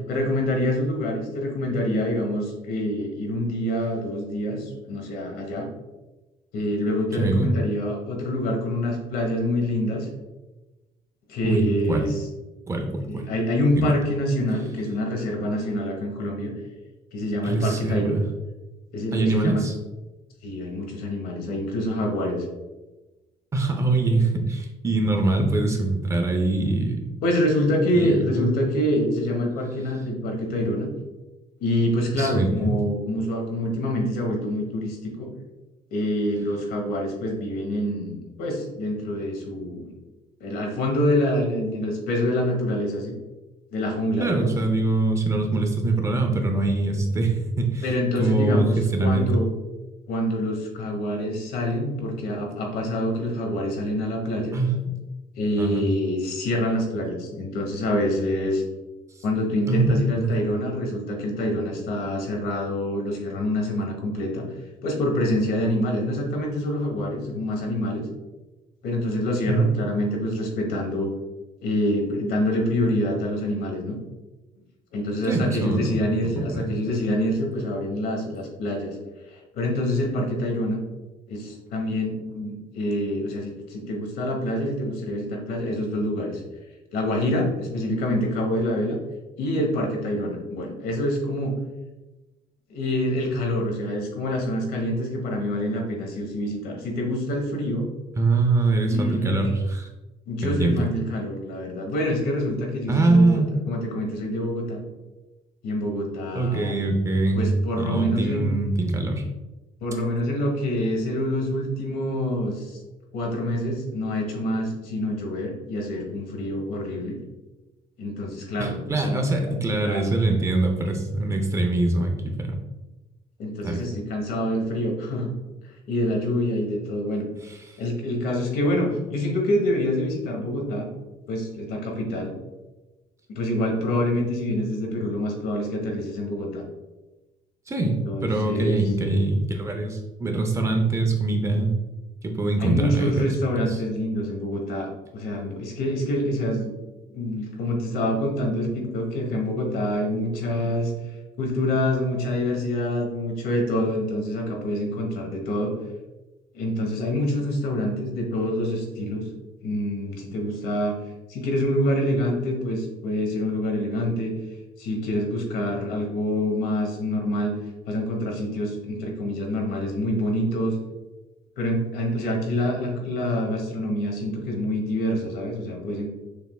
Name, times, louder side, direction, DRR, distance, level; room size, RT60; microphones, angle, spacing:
voice 1, 0.0-5.7 6.5-10.1 11.3-12.2 13.1-16.5 17.1-18.2 18.9-19.6 20.4-22.4 27.2-30.9 31.6-35.3 35.9-39.9 40.4-43.1 43.7-44.6 47.8-48.7 49.0-49.5 50.1-54.5 55.4-58.6 59.2-64.4 64.8-68.0 68.8-71.1 71.6-74.0 74.9-78.9 79.3-80.8 81.3-86.4 86.9-89.0 89.4-91.5 92.7-97.8 98.9-99.4 100.3-103.4 103.7-104.8 105.6-106.8 107.3-108.5 109.8-112.8 113.1-117.2 118.0-118.8 119.1-119.2 119.8-120.1 123.4-125.3 125.9-127.2 127.8-130.9 131.3-132.3 133.3-136.6 137.8-138.8 142.6-146.7 147.1-150.9 151.4-155.7 156.5-159.3 159.6-161.0 161.3-164.3 164.8-167.5 167.8-170.7 171.6-176.1, left 1 dB, 80° left, 2 dB, 1.3 m, -26 dB
voice 2, 7.1-7.5 11.4-12.1 12.7-13.2 13.8-13.9 17.4-18.2 19.1-19.7 23.5-27.1 27.9-28.5 32.1-32.8 44.2-47.9 48.2-49.4 54.5-54.8 55.6-55.8 59.7-60.3 69.5-69.7 75.3-76.0 76.4-76.8 98.2-99.9 100.4-100.9 102.9-103.6 106.3-107.4 107.8-109.2 118.6-122.6 123.6-123.8 127.4-127.8 137.7-141.7 142.2-143.2 143.6-143.8, right 2 dB, 20° right, 2 dB, 0.6 m, -23 dB
6.6 x 3.4 x 2.3 m, 1.1 s
cardioid pair, 140°, 15 cm